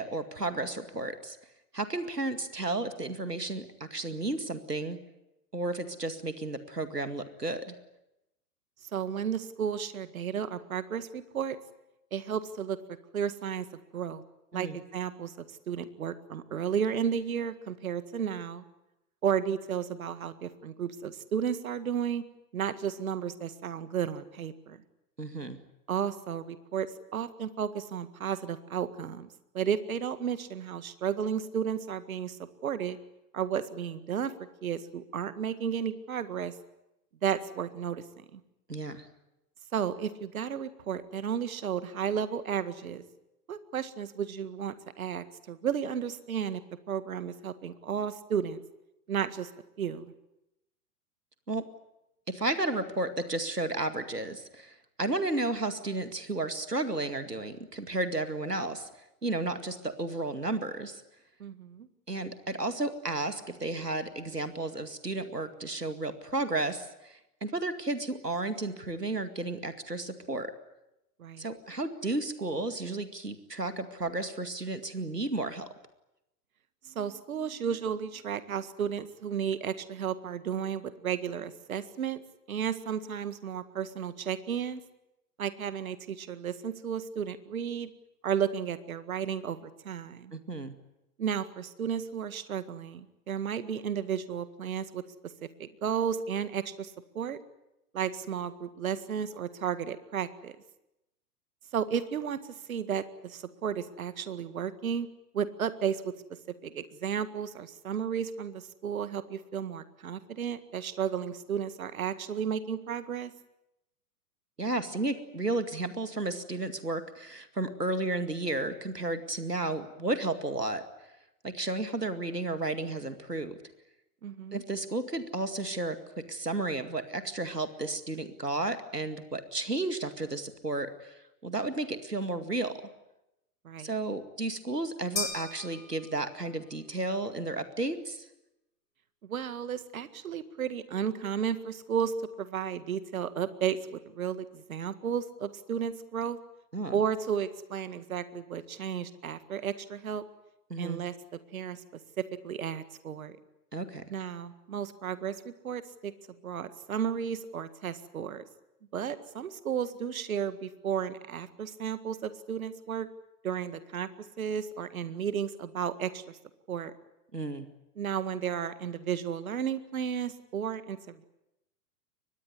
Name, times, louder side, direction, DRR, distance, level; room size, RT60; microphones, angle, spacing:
voice 1, 0.0-1.4 1.7-5.0 5.5-7.8 14.5-14.8 25.2-25.6 38.7-39.1 51.5-51.6 52.3-58.9 59.2-61.0 62.1-70.5 71.4-75.7 90.3-90.7 114.6-120.8 121.4-123.6 124.5-132.7 133.8-138.3 146.7-147.0 150.7-151.0 153.7-154.0 167.3-167.7, right 2 dB, 90° right, 10 dB, 2.2 m, -33 dB
voice 2, 8.9-11.6 12.1-12.8 13.1-13.7 13.9-14.2 14.5-18.6 19.2-22.2 22.5-24.8 25.9-29.3 29.5-33.0 33.3-34.3 34.6-36.5 37.2-38.4 39.7-43.0 43.5-46.6 46.9-48.6 49.1-49.5 49.8-50.1 61.4-61.9 71.2-71.5 76.9-82.2 82.5-84.8 85.4-87.9 88.2-90.3 91.2-97.4 97.9-100.5 101.7-105.1 105.3-106.1 106.6-113.3 124.2-124.6 133.6-133.9 139.2-146.4 146.9-150.2 150.8-151.1 151.5-153.3 154.1-156.1 156.4-158.4 158.9-163.1 163.4-166.4 166.7-166.9 168.0-171.2, right 8 dB, 60° right, 13 dB, 1.9 m, -33 dB
sound 1, 135.2-136.6, left 2 dB, 80° left, 4.4 m, -37 dB
23.5 x 20.0 x 9.6 m, 0.90 s
figure-of-eight pair, 105°, 47 cm